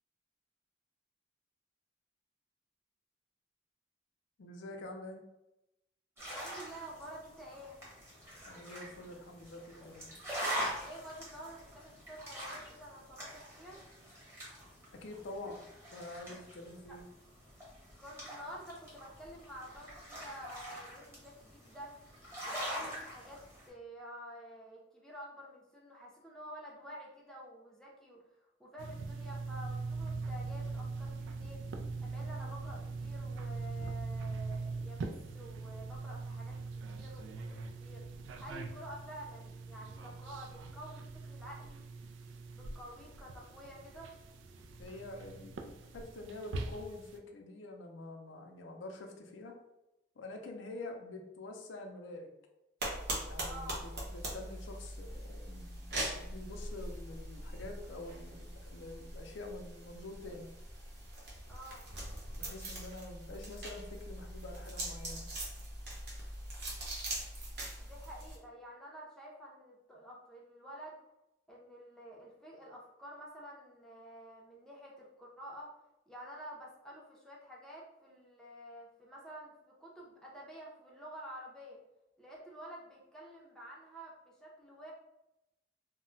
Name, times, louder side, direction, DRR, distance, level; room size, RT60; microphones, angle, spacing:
voice 1, 4.4-5.2 8.5-10.2 14.9-15.6 15.9-17.1 44.8-49.6 50.2-52.3 53.3-60.5 62.4-65.2, left 2 dB, 85° left, 3 dB, 0.5 m, -47 dB
sound 1, 6.2-23.7, equal, 15° right, 0.9 m, -44 dB
voice 2, 6.3-7.8 10.8-13.8 16.9-17.0 18.0-22.0 22.4-31.6 32.0-38.1 38.4-41.8 42.5-44.1 53.4-53.8 61.5-61.9 67.8-71.0 71.5-75.7 76.1-81.8 82.2-84.9, equal, 5° left, -4 dB, 0.5 m, -50 dB
sound 2, 28.8-47.2, right 3 dB, 75° right, 0.3 m, -42 dB
sound 3, 52.8-68.4, right 1 dB, 60° right, 0.8 m, -42 dB
2.2 x 2.1 x 3.7 m, 0.90 s
head